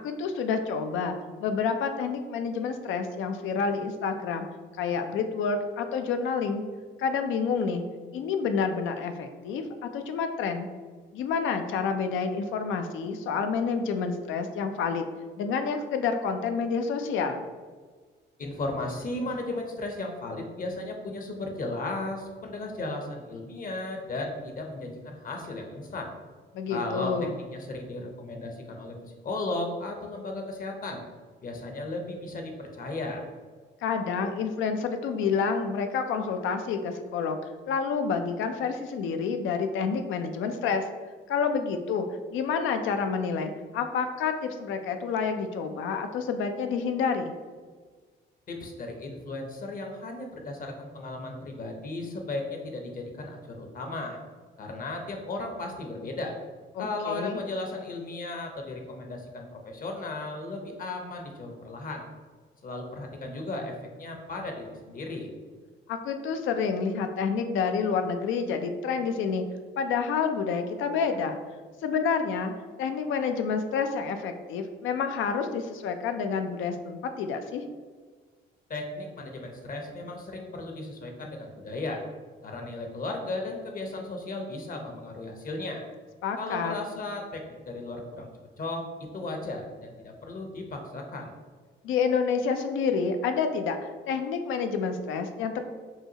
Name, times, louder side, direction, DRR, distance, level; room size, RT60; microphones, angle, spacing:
voice 1, 0.0-1.1 1.4-4.5 4.8-6.6 7.0-7.8 8.1-10.7 11.1-15.1 15.4-17.4 26.5-27.4 33.8-37.4 37.7-40.8 41.3-47.3 56.8-57.4 65.9-69.5 69.8-71.4 71.8-72.5 72.8-77.6 86.2-86.8 91.8-95.6, left 5 dB, 80° left, 7 dB, 0.5 m, -28 dB
voice 2, 18.4-26.1 26.7-31.0 31.4-33.3 48.5-54.2 54.6-56.3 56.8-62.1 62.6-65.3 78.7-82.0 82.4-85.8 86.4-88.3 88.6-88.8 89.1-91.3, left 2 dB, 45° left, 3 dB, 0.8 m, -35 dB
5.6 x 2.3 x 2.8 m, 1.5 s
cardioid pair, 90°, 20 cm